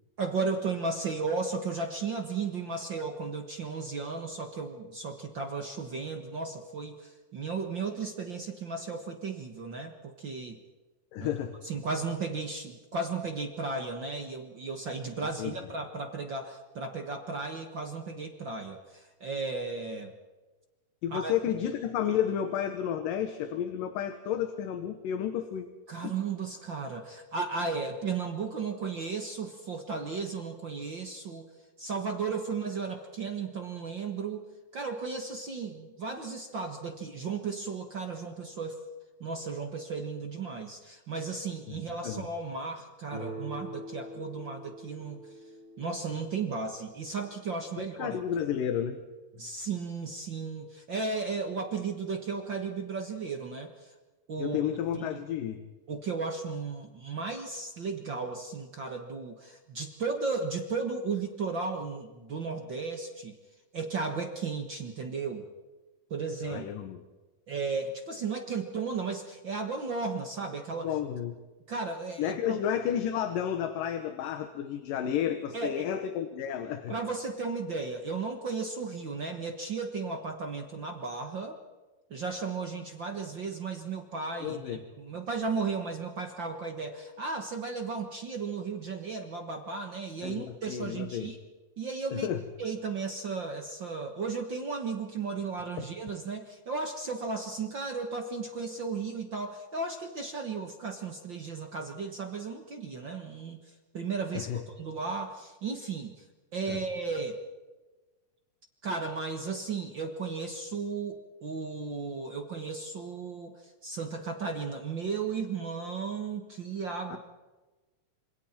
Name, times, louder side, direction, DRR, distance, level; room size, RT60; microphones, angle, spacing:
voice 1, 0.2-10.6 11.2-11.3 11.6-20.1 21.1-21.3 25.9-31.5 31.8-38.8 39.2-45.4 45.8-48.2 49.3-53.9 54.3-54.6 54.9-55.2 55.9-63.4 63.7-65.5 66.1-66.6 67.5-71.0 71.7-72.6 75.5-75.8 76.9-81.6 82.1-91.4 91.8-92.3 92.6-106.3 106.5-107.4 108.8-117.2, right 4 dB, 55° right, 4 dB, 1.3 m, -35 dB
voice 2, 11.1-11.5 15.4-15.6 21.0-25.7 26.0-26.1 41.7-42.3 47.8-49.0 54.4-55.6 66.5-67.0 70.8-71.3 72.2-76.9 84.4-84.8 90.2-91.3 92.1-92.5 95.8-95.9 104.3-104.6 106.7-106.8 117.1-117.2, left 9 dB, 70° left, 7 dB, 2.7 m, -32 dB
Guitar, 43.1-47.9, equal, 15° left, 7.5 m, -45 dB
28.0 x 27.0 x 4.4 m, 1.2 s
omnidirectional pair, 4.3 m